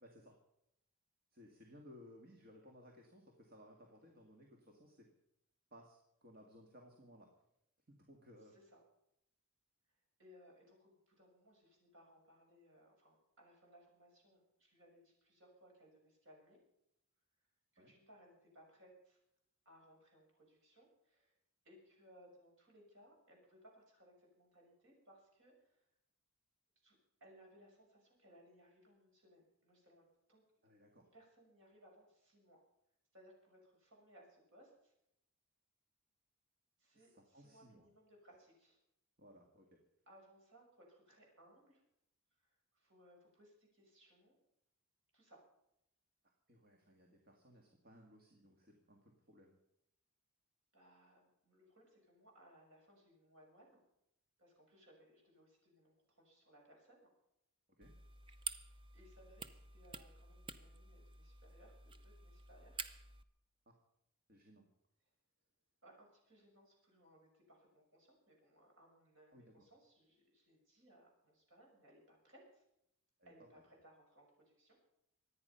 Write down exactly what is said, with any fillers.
Bah, c'est ça. C'est c'est bien de oui, je vais répondre à ta question, sauf que ça va rien t'apporter étant donné que de toute façon, c'est pas ce qu'on a besoin de faire en ce moment-là. Donc C'est heu, ça. Et heu et donc au bout d'un moment, j'ai fini par en parler, heu, enfin, à la fin de la formation, je lui avais dit plusieurs fois qu'elle devait se calmer, que ouais, d'une part, elle n'était pas prête à rentrer en production et que, heu, dans tous les cas, elle pouvait pas partir avec cette mentalité parce que tout elle avait la sensation qu'elle allait y arriver en une semaine. Et moi, j'étais là en mode: «Tant que allez d'accord. personne n'y arrive avant six mois». C'est-à-dire que pour être formé à ce poste, c'est Ça prend six mois six mois. minimum de pratique. Voilà, OK. Avant ça, faut être très humble, faut, heu, faut poser des questions, tout ça. Et ouais, enfin, il y a des personnes, elles sont pas humbles aussi, donc c'est un peu le problème. Bah, le problème, c'est que moi, à la fin, j'ai eu mon one-one parce qu'en plus, j'avais je devais aussi donner mon compte rendu sur la personne OK. et il s'avérait que c'était, heu, quand même une amie, heu, de mes supérieurs, de deux de mes supérieurs. Ah, c'est gênant. Ouais, un petit peu gênant, surtout que j'en étais parfaitement consciente, mais bon, heu, à mon Ah âme oui, et d'accord. conscience, j'ai j'ai dit à mon supérieur: «Mais elle est pas prête, Elle est elle est pas pas prête, ouais. prête à rentrer en production».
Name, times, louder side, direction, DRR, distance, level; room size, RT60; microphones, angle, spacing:
voice 1, 0.0-0.4 1.3-5.1 5.7-7.3 7.9-8.5 17.8-17.9 30.6-31.1 36.9-37.9 39.2-39.8 46.5-49.6 57.7-57.9 63.7-63.8 64.3-64.7 69.3-69.7 73.2-73.3, equal, 45° right, 1 dB, 2.1 m, -61 dB
voice 2, 8.4-8.8 9.9-16.6 17.7-19.2 19.6-21.4 21.6-25.9 26.8-30.4 31.1-32.6 33.1-34.9 36.8-38.8 40.1-41.8 42.4-44.4 45.1-45.4 50.7-53.8 54.4-57.1 58.5-58.6 58.9-62.9 65.8-72.6 73.2-74.9, equal, 60° right, -1 dB, 6.6 m, -65 dB
sound 1, 57.8-63.2, right 4 dB, 25° right, 0.8 m, -50 dB
24.5 x 9.7 x 5.7 m, 0.80 s
head